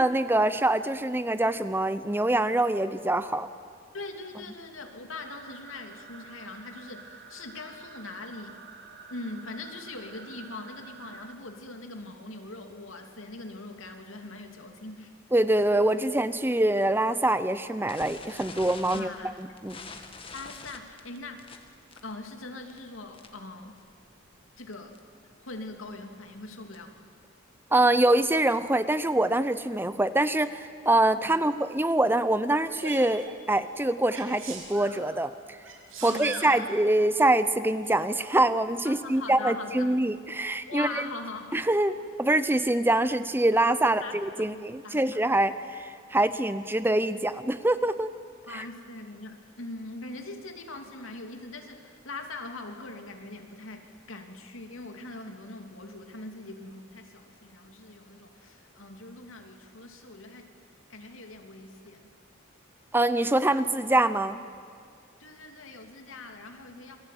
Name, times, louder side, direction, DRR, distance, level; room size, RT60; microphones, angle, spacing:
voice 1, 0.0-3.5 15.3-19.8 27.7-35.3 36.0-41.0 41.5-48.1 48.5-48.6 62.9-64.4, right 1 dB, 10° right, 13 dB, 0.7 m, -25 dB
voice 2, 3.9-8.6 9.1-15.1 18.9-19.3 19.8-20.0 20.3-21.5 22.0-23.7 24.6-25.0 25.4-27.0 31.2-31.5 36.0-36.6 38.8-40.0 40.7-41.7 43.8-44.4 44.8-45.2 48.5-60.5 60.9-62.1 65.2-67.0, left 2 dB, 80° left, 5 dB, 2.9 m, -42 dB
sound 1, 5.1-11.4, right 5 dB, 55° right, 2.4 m, -49 dB
sound 2, 17.9-23.5 23.8-24.1 24.3-24.4 24.7-25.0 25.5-27.0, left 4 dB, 25° left, 1.9 m, -45 dB
Sneeze, 32.8-33.1 34.1-35.0 35.6-36.5 37.8-38.0, right 4 dB, 80° right, 5.9 m, -39 dB
28.0 x 23.0 x 9.4 m, 2.2 s
head